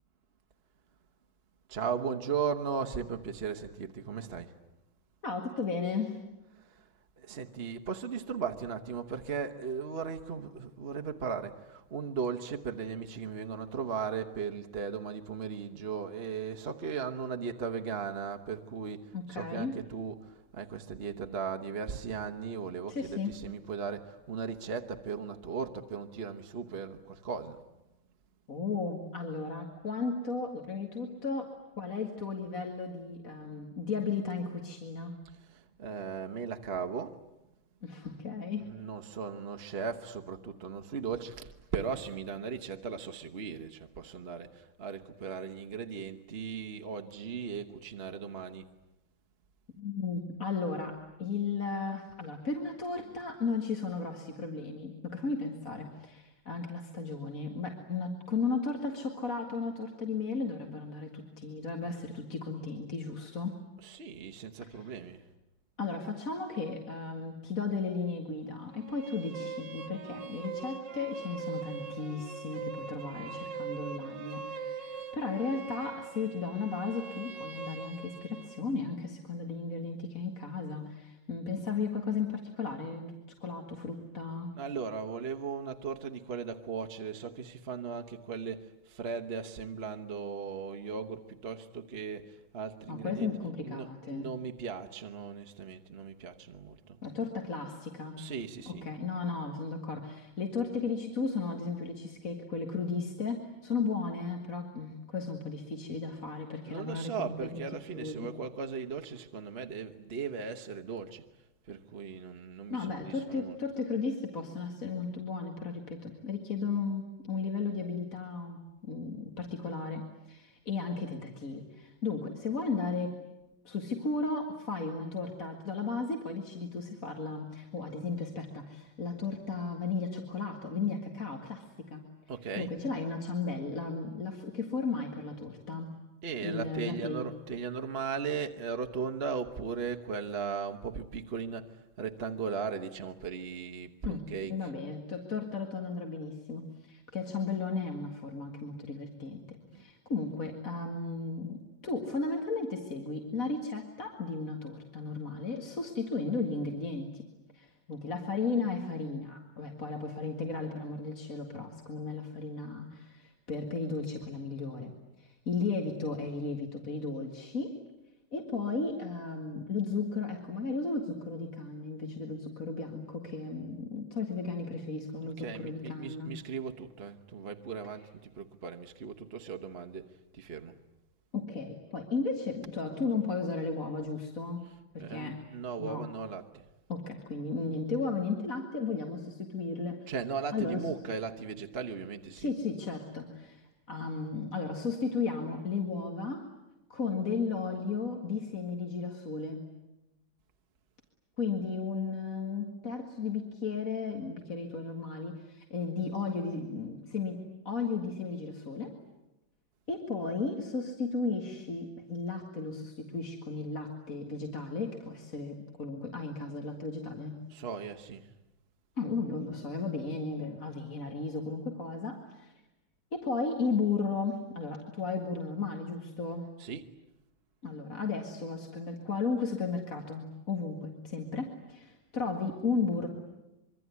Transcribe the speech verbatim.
Ciao, buongiorno, sempre un piacere sentirti, come stai? Ciao, tutto bene? Senti, posso disturbarti un attimo perché eh, vorrei, com- vorrei preparare un dolce per degli amici che mi vengono a trovare per il tè domani pomeriggio e so che hanno una dieta vegana, per cui Ok. so che anche tu hai questa dieta da diversi anni, volevo Sì, chiederti se sì. mi puoi dare una ricetta per una torta, per un tiramisù, per qualcosa. Oh, allora, quanto, prima di tutto, qual è il tuo livello di, ehm, di abilità in cucina? Eh, me la cavo. Ok. Non sono uno chef, soprattutto non sui dolci, però se mi dà una ricetta la so seguire, cioè posso andare a recuperare gli ingredienti oggi e cucinare domani. Mm, Allora, il- allora, per una torta non ci sono grossi problemi. Dunque, fammi pensare, anche la stagione. Beh, una- con una torta al cioccolato e una torta di mele dovrebbero andare tutti, dovrebbero essere tutti contenti, giusto? Sì, senza problemi. Allora, facciamo che ehm, ti do delle linee guida e poi tu decidi, perché le ricette ce ne sono tantissime che puoi trovare cercando online. Però in realtà se io ti do una base, tu puoi andare anche a ispirazione, anche a seconda degli ingredienti che hai in casa. Mm, Pensavi a qualcosa in particolare? Cioccolato, frutta? Allora, volevo una torta di quelle da cuocere, so che si fanno anche quelle fredde assemblando yogurt piuttosto che altri No, quelle sono ingredienti. No- non complicate. mi piacciono, onestamente, non mi piacciono molto. La torta classica. Sì, sì, Ok, sì. no, no, sono d'accordo. Le torte che dici tu sono ad esempio le cheesecake, quelle crudiste, sono buone, però mm, quelle sono un po' difficili da fare perché Non lo lavorare con so, perché alla ingredienti fine se vuoi crudi. qualcosa di dolce, secondo me deve, deve essere dolce, per cui non, non mi No, beh, soddisfano torte, molto. torte crudiste possono essere molto buone, però ripeto, richiedono un livello di abilità mm, particolare e anche tentativi. Dunque, se vuoi andare sul sicuro, fai una torta, ti do la base, poi decidi tu se farla. O ad esempio, aspetta, la torta vaniglia cioccolato, vaniglia cacao, classica. Ok? Dunque, ce l'hai una ciambella, la- che forma hai per la torta? E la Il- la teglia, teglia. nor- teglia normale, eh, rotonda, oppure quella un po' più piccolina, rettangolare, diciamo, per i plum Mm, va cake. bene, to- torta rotonda andrà benissimo, perché il ciambellone è una forma anche molto divertente. Comunque, ehm, tu fondamentalmente segui la ricetta di una torta normale sostituendo gli ingredienti. Quindi la farina è farina, vabbè, poi la puoi fare integrale per amor del cielo, però secondo me la farina per, per i dolci è quella migliore. Il lievito è il lievito per i dolci e poi ehm, lo zucchero, ecco, magari usa lo zucchero di canna invece dello zucchero bianco, che mm, di solito i vegani preferiscono lo Ok, zucchero mi, di mi- mi- mi canna. scrivo tutto, eh. Tu vai pure avanti, non ti preoccupare, mi scrivo tutto, se ho domande ti fermo. Ok, poi invece cioè, tu non puoi usare le uova, giusto? Eh, Perché no, uova, no. no, latte. Ok, quindi niente uova, niente latte, vogliamo sostituirle. Cioè, no, latte di Allora, s- mucca e latti vegetali ovviamente sì, sì. sì, certo. Um, allora, sostituiamo le uova con dell'olio di semi di girasole. Quindi un, un terzo di bicchiere, bicchieri tuoi normali, eh, di olio di semi, olio di semi di girasole e poi sostituisci, beh, il latte lo sostituisci con il latte vegetale, che può essere qualunque. Hai in casa il latte vegetale? Soia, sì. Eh, lo, lo so, eh, va bene, beh, avena, riso, qualunque cosa. E poi il burro. Allora, tu hai il burro normale, giusto? Sì, Allora, adesso al supermer- qualunque supermercato, ovunque, sempre, trovi un burro.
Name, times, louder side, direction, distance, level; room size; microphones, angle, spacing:
voice 1, 1.7-4.5 6.5-6.9 7.2-27.6 35.2-37.2 38.6-48.7 63.8-65.2 84.5-93.3 93.6-97.0 98.2-98.9 106.6-111.2 111.7-113.6 132.3-132.7 136.2-144.7 149.7-149.8 175.2-180.8 184.7-186.6 190.1-192.5 217.5-218.3 226.6-226.9, right 6 dB, 40° right, 1.1 m, -37 dB
voice 2, 5.2-6.2 19.1-19.7 22.9-23.3 28.5-35.2 37.8-38.7 49.8-63.6 64.7-64.8 65.8-83.1 83.4-84.6 92.9-94.3 97.0-98.2 98.7-107.6 107.9-108.3 112.7-123.2 123.6-132.1 132.6-135.9 136.4-137.3 144.0-157.3 157.5-164.9 165.2-167.8 168.3-176.4 181.3-184.6 184.9-185.4 185.8-186.0 186.9-190.1 190.5-190.8 192.3-193.6 193.9-196.5 196.9-199.6 201.4-208.9 209.9-217.4 219.0-222.5 223.1-226.5 227.6-233.1, left 4 dB, 40° left, 2.3 m, -35 dB
sound 1, 68.7-78.7, right 6 dB, 65° right, 1.8 m, -42 dB
25.5 x 24.0 x 9.5 m
omnidirectional pair, 2.2 m